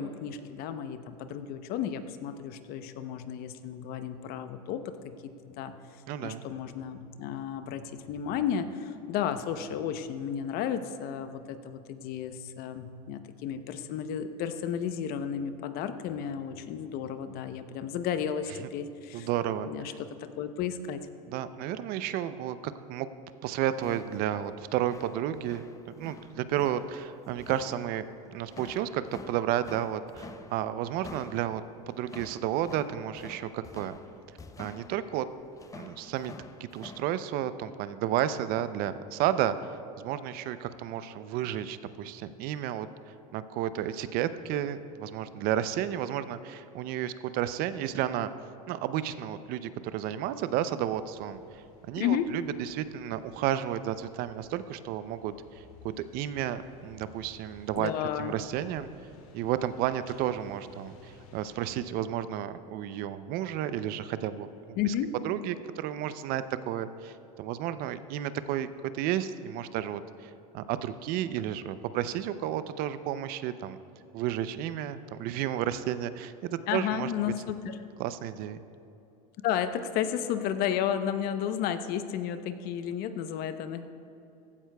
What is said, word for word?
книжки, да, мои там подруги ученые, я посмотрю, что еще можно, если мы говорим про вот опыт какие-то, да, ну, на да. что можно а, обратить внимание. Да, слушай, очень мне нравится вот эта вот идея с а, такими персонали, персонализированными подарками, очень здорово, да, я прям загорелась теперь Здорово. что-то такое поискать. Да, наверное, еще вот как мог посоветовать для вот второй подруги, ну, для первой, вот, а, мне кажется, мы у нас получилось как-то подобрать, да, вот, а, возможно, для вот подруги садовода ты можешь еще как бы а, не только вот м, сами какие-то устройства, в том плане девайсы, да, для сада, возможно, еще и как-то можешь выжечь, допустим, имя вот на какой-то этикетке, возможно, для растений, возможно, у нее есть какое-то растение, если она, ну, обычно вот люди, которые занимаются, да, садоводством, они вот Мгм. любят действительно ухаживать за цветами настолько, что могут какое-то имя, м, допустим, давать этим Да. растениям. И в этом плане ты тоже можешь там э, спросить, возможно, у ее мужа или же хотя бы у близкой Мгм. подруги, которая может знать такое. То, возможно, имя такое какое-то есть, и может даже вот а, от руки или же попросить у кого-то тоже помощи, там, выжечь имя, там, любимого растения. Это тоже Ага, может ну быть супер. классной идеей. Да, это, кстати, супер, да, я, нам мне надо узнать, есть у нее такие или нет, называет она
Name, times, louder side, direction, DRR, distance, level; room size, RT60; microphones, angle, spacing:
voice 1, 0.0-5.7 6.2-19.3 19.7-21.0 52.0-52.3 57.8-58.4 64.8-65.1 76.7-77.8 79.4-83.9, left 9 dB, 55° left, 10 dB, 0.8 m, -33 dB
voice 2, 6.1-6.4 19.1-19.9 21.3-23.1 23.4-33.9 34.6-35.3 35.7-36.3 36.6-42.9 43.3-48.3 48.7-51.6 51.9-55.3 55.8-57.9 58.2-58.9 59.3-64.9 65.2-68.7 68.9-73.8 74.1-77.3 78.0-78.6, right 11 dB, 50° right, 13 dB, 0.6 m, -32 dB
sound 1, 23.7-37.0, left 4 dB, 15° left, 0.6 m, -49 dB
sound 2, 50.9-61.6, left 3 dB, 70° left, 2.8 m, -57 dB
15.5 x 13.0 x 2.3 m, 2.8 s
hypercardioid pair, 100°, 19 cm